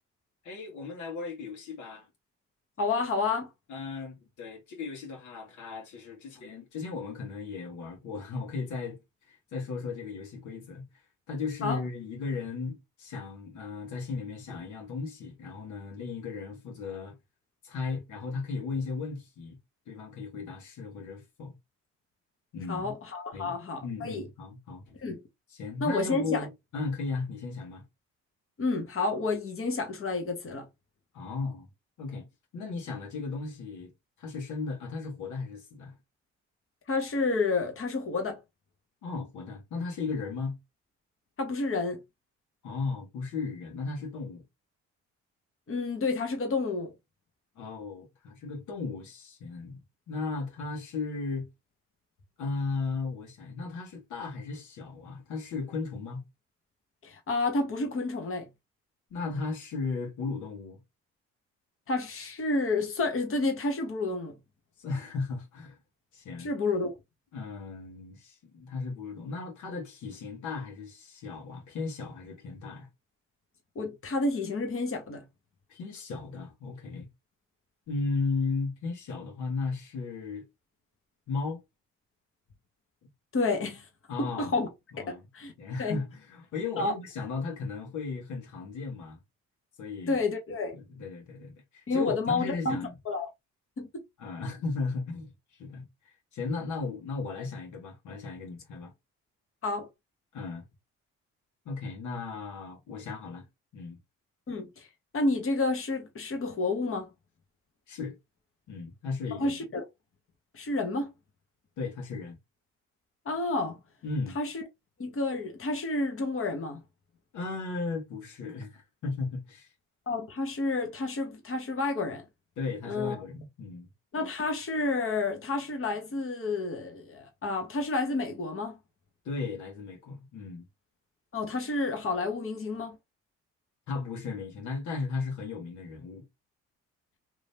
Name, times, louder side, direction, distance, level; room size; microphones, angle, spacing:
voice 1, 0.4-2.1 3.7-9.0 9.3-10.9 11.3-17.2 17.6-19.6 19.9-21.5 22.5-22.9 23.3-23.5 23.8-25.0 25.5-27.8 31.1-31.7 32.0-32.3 32.5-33.9 34.2-35.9 39.0-40.6 42.6-44.4 47.5-51.5 52.4-56.2 59.1-60.8 64.8-65.8 66.1-66.5 67.3-72.9 75.7-77.1 77.9-80.5 81.3-81.6 84.1-84.6 84.9-85.2 85.6-89.2 89.8-90.2 90.7-92.9 94.2-95.3 95.6-98.9 100.3-100.6 101.6-103.4 103.7-104.0 107.9-108.1 108.7-109.5 111.8-112.4 114.0-114.4 117.3-119.7 122.6-123.9 129.2-130.6 133.9-136.2, left 4 dB, 75° left, 1.5 m, -36 dB
voice 2, 2.8-3.5 11.6-11.8 22.7-24.3 25.0-25.2 25.8-26.5 28.6-30.6 36.9-38.4 41.4-42.0 45.7-46.9 57.0-58.5 61.9-64.3 66.4-67.0 73.7-75.2 83.3-83.8 84.2-84.7 85.1-85.5 85.8-86.0 86.8-86.9 90.1-90.8 91.9-93.3 93.8-93.9 99.6-99.9 104.5-104.9 105.1-107.1 109.4-109.8 110.5-111.1 113.2-113.8 114.3-114.6 115.0-116.8 120.1-122.2 122.8-123.1 124.1-128.8 131.3-133.0, left 3 dB, 45° left, 1.3 m, -30 dB
3.0 x 2.8 x 3.4 m
supercardioid pair, 70°, 30 cm